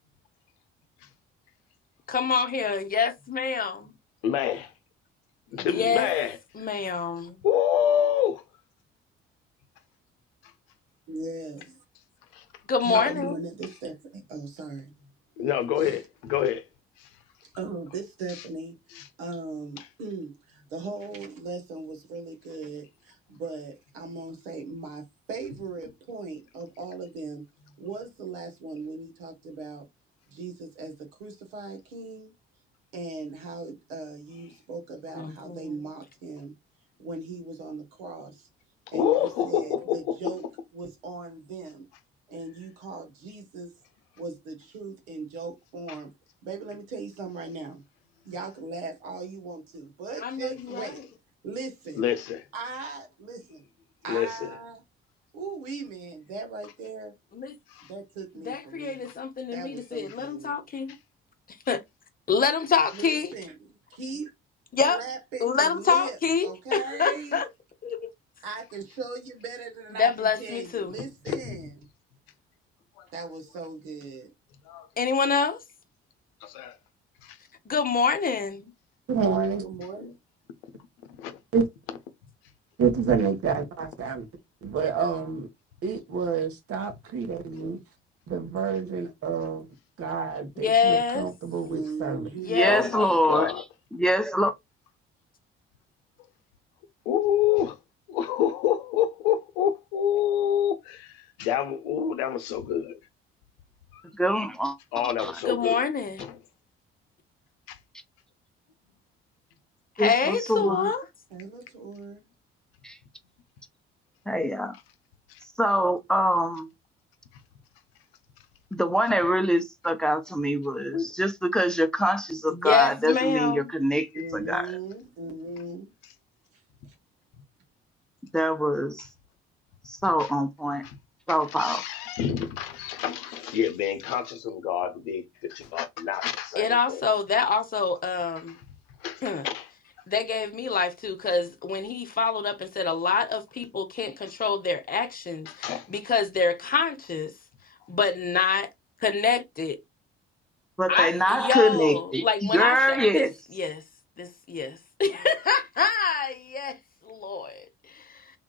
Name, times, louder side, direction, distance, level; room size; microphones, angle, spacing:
voice 1, 2.1-3.8 5.6-6.1 6.6-7.4 12.7-13.4 35.1-35.6 50.2-50.9 57.3-57.5 58.4-60.9 61.7-61.8 62.3-63.3 64.7-65.0 65.4-67.5 67.8-68.1 69.9-71.0 75.0-75.6 77.7-78.7 90.6-91.3 92.4-92.9 105.4-106.3 110.0-111.0 122.5-123.7 136.6-138.6 139.2-139.5 140.1-147.3 147.9-148.7 149.0-149.8 150.9-153.3 153.5-153.8 154.2-156.8 157.0-158.2, left 5 dB, 30° left, 0.9 m, -26 dB
voice 2, 4.2-4.7 5.5-6.4 7.4-8.4 12.3-12.4 12.9-13.3 15.4-16.6 17.0-17.1 18.3-18.4 19.0-19.1 38.9-40.0 40.2-40.3 52.0-52.4 54.1-54.5 57.7-57.9 59.0-59.1 71.3-71.6 73.0-73.1 74.7-74.9 76.4-76.8 77.2-77.4 81.2-81.4 92.6-93.6 97.1-97.8 98.1-103.0 103.9-104.0 104.9-105.9 106.2-106.4 107.7-107.8 115.3-115.4 120.9-121.1 124.0-124.3 130.2-130.3 130.8-131.0 131.3-137.0 138.5-138.6 139.0-139.7 145.5-145.9, left 10 dB, 65° left, 0.8 m, -27 dB
voice 3, 11.1-11.8 12.8-14.9 15.8-16.0 17.5-27.5 27.8-29.9 30.3-32.3 32.9-36.6 37.0-38.5 38.9-40.4 40.7-41.9 42.3-43.7 44.2-46.1 46.4-47.8 48.2-51.0 51.4-52.0 52.5-53.6 54.0-54.8 55.3-57.1 57.9-59.1 59.5-60.5 62.9-64.3 64.9-67.4 68.4-71.7 73.1-74.3 79.6-80.1 91.7-92.7 110.6-110.9 111.3-112.2 124.1-125.9, right 3 dB, 70° right, 1.3 m, -38 dB
voice 4, 79.1-79.7 81.5-81.7 82.8-84.2 84.6-85.5 85.8-87.8 88.3-89.7 90.0-92.3, right 6 dB, 50° right, 1.4 m, -28 dB
voice 5, 92.5-93.5 93.9-94.5 104.1-104.8 105.0-105.3 110.0-110.8 112.8-113.0 114.3-114.8 115.6-116.7 118.7-124.1 124.3-124.6 128.3-129.1 129.9-130.9 131.3-131.8 150.8-153.3, equal, ahead, 0.7 m, -24 dB
3.7 x 3.6 x 2.2 m
figure-of-eight pair, 50°, 30 cm